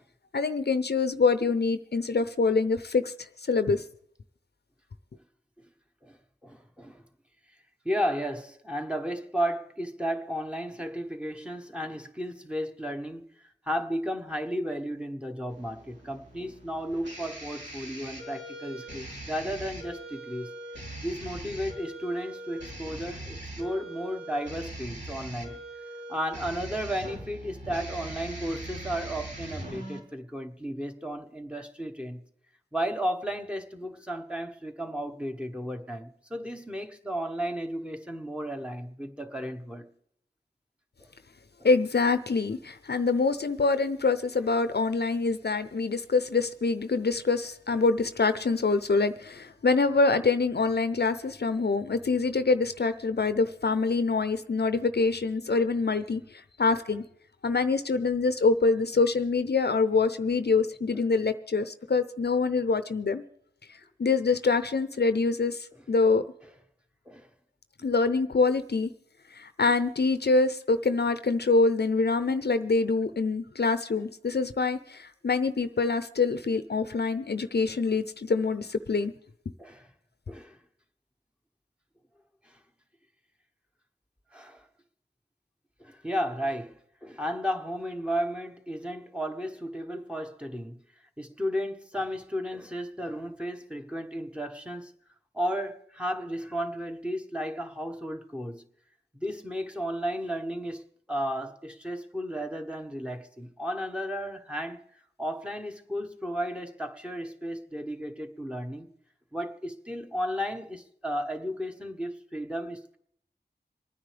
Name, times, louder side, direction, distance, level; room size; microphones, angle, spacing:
voice 1, 0.3-3.8 41.6-57.0 57.4-63.2 63.7-66.2 67.8-68.9 69.3-79.1, left 4 dB, 65° left, 0.6 m, -25 dB
voice 2, 6.0-7.0 7.8-13.2 13.6-20.5 21.0-25.6 26.1-32.2 32.7-39.9 41.0-41.1 60.9-61.0 61.6-61.7 67.1-67.3 73.6-73.7 79.6-79.9 80.3-80.6 82.4-82.6 84.3-84.7 85.8-90.8 91.2-94.9 95.3-98.6 99.1-100.8 101.1-104.8 105.2-108.9 109.3-113.0, equal, 5° right, 1.2 m, -34 dB
sound 1, 15.5-30.0, right 1 dB, 80° right, 3.5 m, -41 dB
26.5 x 9.8 x 3.4 m
wide cardioid pair, 65°, 18 cm